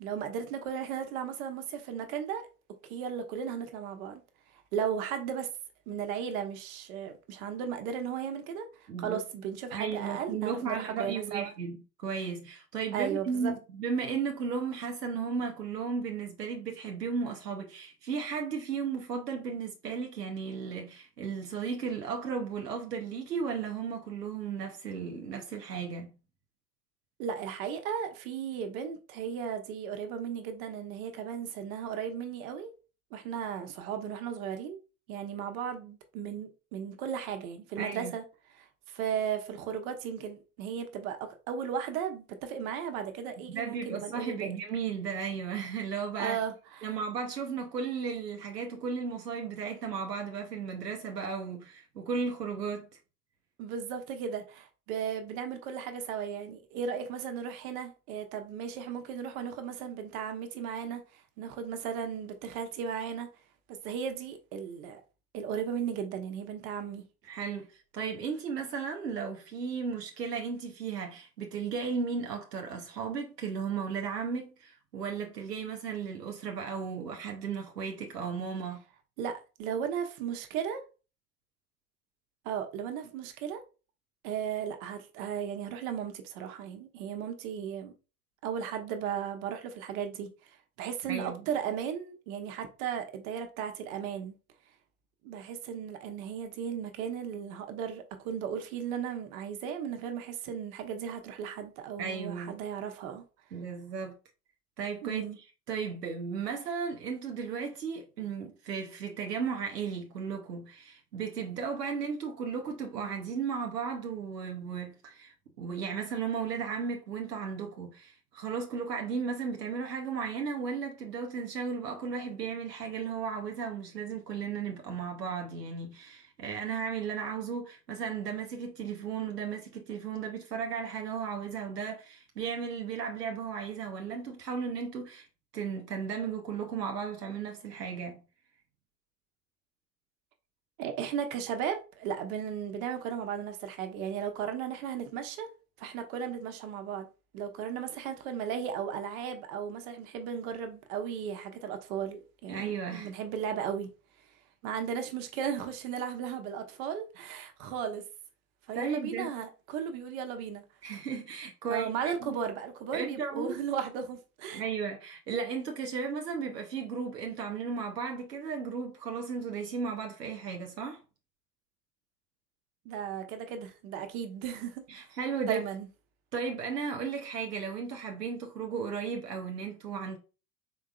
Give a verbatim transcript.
لو ما قدرتنا كلنا إن احنا نطلع مثلا مصيف في المكان ده، اوكي يلا كلنا هنطلع مع بعض. لو حد بس من العيلة مش مش عنده المقدرة ان هو يعمل كده، خلاص بنشوف حاجة ايوه اقل كلكم نروح على رأي كلنا سوا. واحد، كويس. طيب بما ايوه بالظبط. بما ان كلهم حاسه ان هما كلهم بالنسبه لك بتحبيهم واصحابك، في حد فيهم مفضل بالنسبه لك؟ يعني ال- الصديق الاقرب والافضل ليكي، ولا هما كلهم نفس ال... نفس الحاجه؟ لا الحقيقة في بنت هي دي قريبة مني جدا، ان هي كمان سنها قريب مني قوي، واحنا صحاب من واحنا صغيرين يعني مع بعض من من كل حاجة، يعني في ايوه. المدرسة، في في الخروجات. يمكن هي بتبقى أك- اول واحدة بتفق معاها، بعد كده ايه ده ايه ممكن بيبقى نبقى نقول الصاحب للباقي. الجميل ده، ايوه. اللي هو بقى اه احنا مع بعض شفنا كل الحاجات وكل المصايب بتاعتنا مع بعض بقى في المدرسه بقى و... وكل الخروجات. بالظبط كده. ب... بنعمل كل حاجة سوا. يعني ايه رأيك مثلا نروح هنا؟ إيه طب ماشي، احنا ممكن نروح وناخد مثلا بنت عمتي معانا، ناخد مثلا بنت خالتي معانا. بس هي دي ال... القريبة مني جدا، يعني هي بنت عمي. حلو. طيب انتي مثلا لو في مشكلة انتي فيها بتلجئي لمين اكتر؟ اصحابك اللي هم ولاد عمك، ولا بتلجئي مثلا للأسرة بقى وحد من اخواتك او ماما؟ لا لو انا في مشكلة، اه لو انا في مشكلة، آه لا هت... آه يعني هروح لمامتي بصراحة. يعني هي مامتي اول حد ب... بروح له في الحاجات دي. بحس ان ايوه. اكتر امان، يعني حتى الدايرة بتاعتي الامان. بحس ان ان هي دي المكان اللي هقدر اكون بقول فيه اللي انا عايزاه، من غير ما احس ان الحاجه دي هتروح لحد او ايوه حد يعرفها. بالظبط. طيب كويس. امم طيب مثلا انتوا دلوقتي م، في في تجمع عائلي كلكم، بتبدأوا بقى ان انتوا كلكم تبقوا قاعدين مع بعض و... و... ويعني مثلا هما ولاد عمك وانتوا عندكم خلاص كلكم قاعدين مثلا بتعملوا حاجة معينة، ولا بتبدأوا تنشغلوا بقى كل واحد بيعمل حاجة اللي هو عاوزها ومش لازم كلنا نبقى مع بعض يعني؟ آه، انا هعمل اللي انا عاوزه، مثلا ده ماسك التليفون وده ماسك التليفون، ده بيتفرج على حاجة هو عاوزها وده بيعمل بيلعب لعبة هو عايزها، ولا انتوا بتحاولوا ان انتوا تن- تندمجوا كلكم مع بعض وتعملوا نفس الحاجة؟ احنا كشباب لا بن... بنعمل كلنا مع بعض نفس الحاجه. يعني لو قررنا ان احنا هنتمشى، فاحنا كلنا بنتمشى مع بعض. لو قررنا مثلا احنا ندخل ملاهي او العاب، او مثلا احنا بنحب نجرب قوي حاجات الاطفال، يعني ايوه. بنحب اللعبه قوي، ما عندناش مشكله نخش نلعب لعب الاطفال خالص. فيلا طيب ده بينا، كله بيقول يلا بينا. اه كويس. ما عدا الكبار بقى، الكبار انتوا بيبقوا عموما، لوحدهم. ايوه، لا انتوا كشباب مثلا بيبقى فيه جروب انتوا عاملينه مع بعض كده، جروب خلاص انتوا دايسين مع بعض في اي حاجة، صح؟ ده كده كده ده اكيد. حلو ده. دايما. طيب انا هقول لك حاجة، لو انتوا حابين تخرجوا قريب او ان انتوا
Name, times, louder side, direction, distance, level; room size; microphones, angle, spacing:
voice 1, 0.0-2.5 2.8-4.2 4.7-5.5 5.9-11.5 12.9-13.5 27.2-32.7 33.1-34.8 35.1-38.2 38.6-44.5 46.2-46.9 53.6-63.3 63.7-65.0 65.3-67.0 79.2-80.8 82.4-83.6 84.2-87.9 88.4-94.3 95.2-103.2 105.0-105.4 112.9-113.1 140.8-145.5 145.8-147.1 147.3-153.9 154.6-158.0 158.7-160.6 161.7-164.6 172.8-175.1 175.4-175.9, right 8 dB, 60° right, 1.0 m, -35 dB
voice 2, 8.9-9.2 9.7-26.1 37.8-38.1 43.5-46.4 46.8-52.9 67.2-78.8 91.1-91.4 102.0-102.6 103.5-104.1 104.8-105.2 105.7-135.3 135.5-138.2 152.5-153.1 158.7-159.3 160.8-161.9 162.2-162.4 162.9-163.6 164.5-171.0 174.9-175.6 176.3-180.2, right 6 dB, 90° right, 0.8 m, -35 dB
4.8 x 3.6 x 2.3 m
hypercardioid pair, 75°, 47 cm